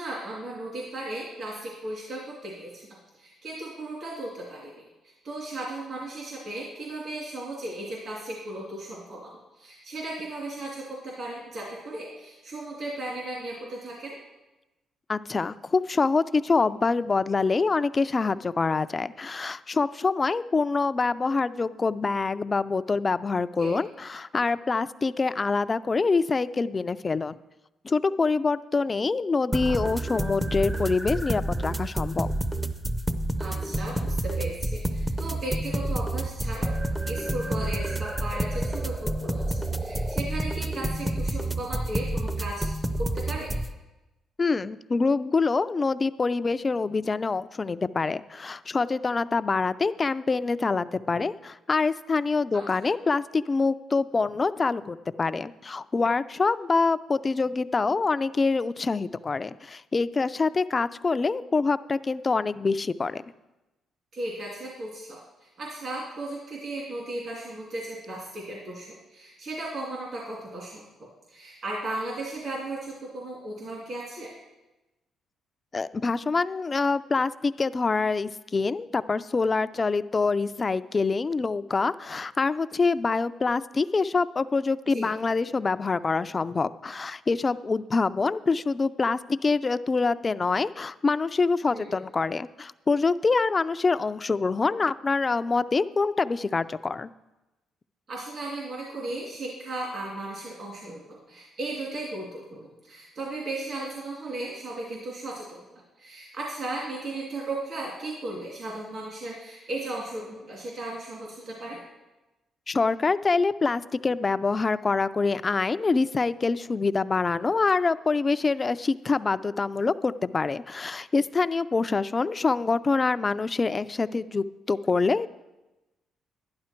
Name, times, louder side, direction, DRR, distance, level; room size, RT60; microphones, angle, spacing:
voice 1, 0.0-2.9 3.1-14.2 23.6-23.8 33.4-36.7 37.1-42.7 43.0-43.6 52.5-52.6 64.1-70.8 71.3-74.3 84.9-85.1 91.7-92.0 98.1-111.8, right 2 dB, 55° right, -3 dB, 2.7 m, -36 dB
voice 2, 15.1-27.4 27.8-32.3 44.4-63.2 75.7-97.1 112.7-125.3, left 4 dB, 30° left, 14 dB, 0.4 m, -25 dB
sound 1, 29.5-43.7, right 1 dB, 15° right, 0.6 m, -29 dB
11.5 x 10.5 x 4.4 m, 1.0 s
cardioid pair, 90°, 0 cm